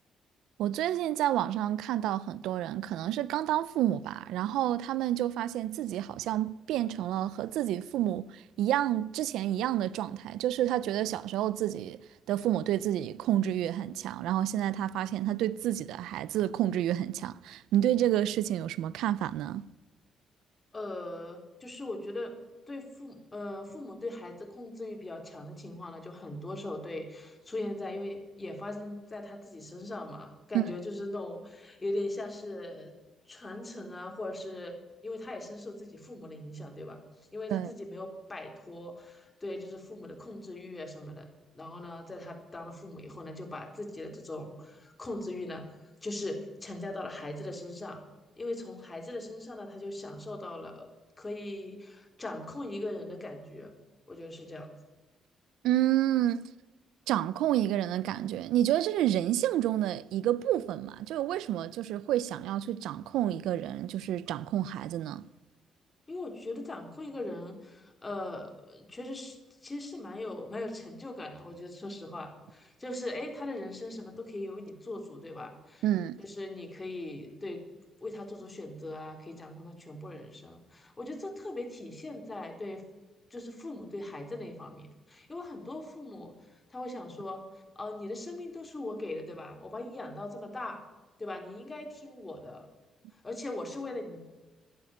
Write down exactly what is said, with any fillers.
我最近在网上看到很多人，可能是刚当父母吧，然后他们就发现自己好像变成了和自己父母一样，之前一样的状态，就是他觉得小时候自己的父母对自己控制欲很强，然后现在他发现他对自己的孩子控制欲很强。你对这个事情有什么看法呢？呃，就是我觉得对父呃父母对孩子控制欲比较强的情况呢，就很多时候对出现在，因为也发生在他自己身上嘛，感觉就是那种有点像是传承啊，或者是因为他也深受自己父母的影响，对吧？因为他自对。己没有摆脱对就是父母的控制欲啊什么的，然后呢，在他当了父母以后呢，就把自己的这种控制欲呢，就是强加到了孩子的身上。因为从孩子的身上呢，他就享受到了可以掌控一个人的感觉，我觉得是这样子。嗯，掌控一个人的感觉，你觉得这是人性中的一个部分吗？就是为什么就是会想要去掌控一个人，就是掌控孩子呢？因为我觉得掌控一个人，呃，确实是其实是蛮有蛮有成就感的。我觉得说实话，就是哎，他的人生什么都可以由你做主，对吧？就嗯。是你可以对为他做出选择啊，可以掌控他全部人生。我觉得这特别体现在对就是父母对孩子那一方面，因为很多父母他会想说，呃，你的生命都是我给的，对吧？我把你养到这么大，对吧？你应该听我的，而且我是为了你。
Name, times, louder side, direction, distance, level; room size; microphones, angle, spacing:
voice 1, 0.6-12.0 12.3-19.7 30.5-30.6 37.5-37.7 55.6-56.5 57.1-65.2 75.8-76.2, right 12 dB, 90° right, 0.4 m, -29 dB
voice 2, 20.7-22.3 22.7-32.9 33.3-34.8 35.0-37.0 37.3-41.3 41.5-48.0 48.4-50.9 51.2-53.7 54.1-54.8 66.1-75.9 76.2-77.6 78.0-82.8 83.3-90.8 91.2-92.7 93.1-94.2, left 2 dB, 25° left, 3.7 m, -40 dB
12.5 x 11.0 x 10.0 m
cardioid pair, 90°, 0 cm